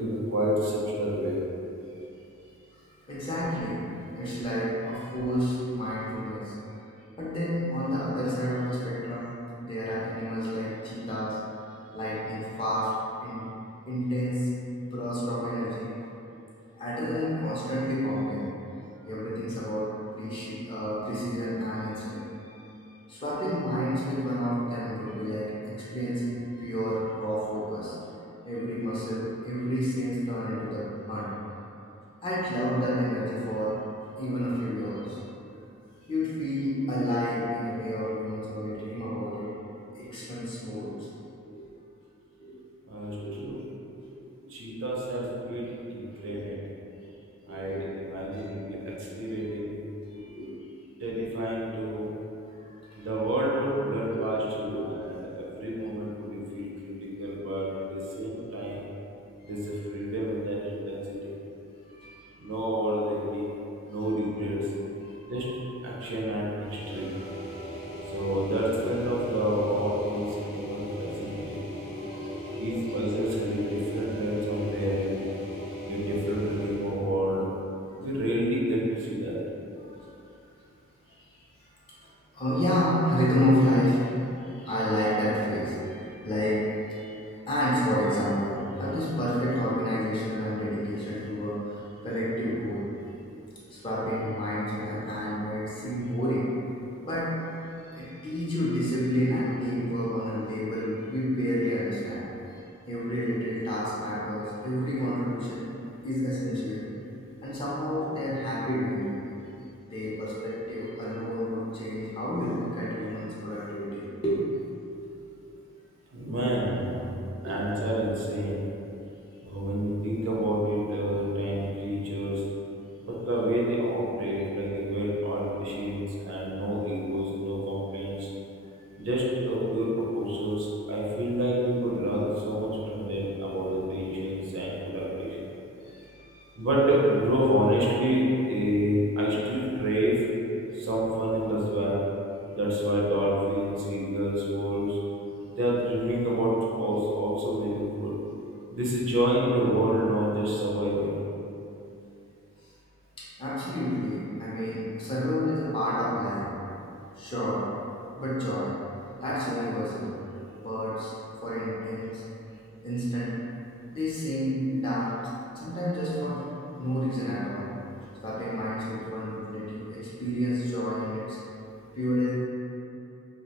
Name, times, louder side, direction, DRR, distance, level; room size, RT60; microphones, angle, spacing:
voice 1, 0.0-1.4 42.9-43.6 44.5-46.6 47.5-48.8 49.1-49.8 51.0-52.1 53.0-58.8 59.4-61.3 62.4-63.5 63.9-64.6 65.3-65.4 65.8-67.1 68.1-71.4 72.6-75.2 75.9-77.5 78.0-79.3 116.1-117.2 117.4-118.6 119.4-122.4 123.0-128.3 129.0-135.4 136.6-140.1 140.7-142.0 142.5-145.0 145.6-148.2 148.7-151.2, equal, 65° right, -4 dB, 0.5 m, -28 dB
voice 2, 3.1-3.9 4.2-6.5 7.2-9.3 9.6-11.4 11.9-12.9 13.2-13.5 13.9-14.5 14.8-16.0 16.7-18.5 19.0-22.6 23.1-28.0 28.4-31.3 32.2-35.2 36.1-39.6 39.9-41.1 41.5-41.7 42.4-42.6 43.0-43.5 43.9-44.8 46.1-46.5 47.0-47.1 47.5-47.9 48.3-48.4 49.4-49.6 50.1-50.5 52.8-53.0 54.1-54.2 54.7-54.9 61.3-61.4 61.8-62.2 65.0-65.6 65.9-66.1 66.9-67.9 71.9-72.6 80.0-80.1 81.1-81.2 82.3-84.1 84.4-92.9 93.7-96.5 97.0-97.4 97.8-102.6 102.9-105.7 106.0-106.9 107.4-109.2 109.8-114.4 116.3-116.7 117.4-117.6 135.9-136.5 153.2-156.5 157.1-157.7 158.2-158.7 159.2-160.1 160.6-161.1 161.4-162.2 162.8-163.4 163.9-165.2 165.5-166.4 166.8-167.7 168.2-171.4 171.9-172.3, equal, 25° left, -7 dB, 0.4 m, -30 dB
sound 1, 66.6-77.0, equal, 70° left, 0.6 m, -38 dB
2.3 x 2.1 x 2.8 m, 2.7 s
head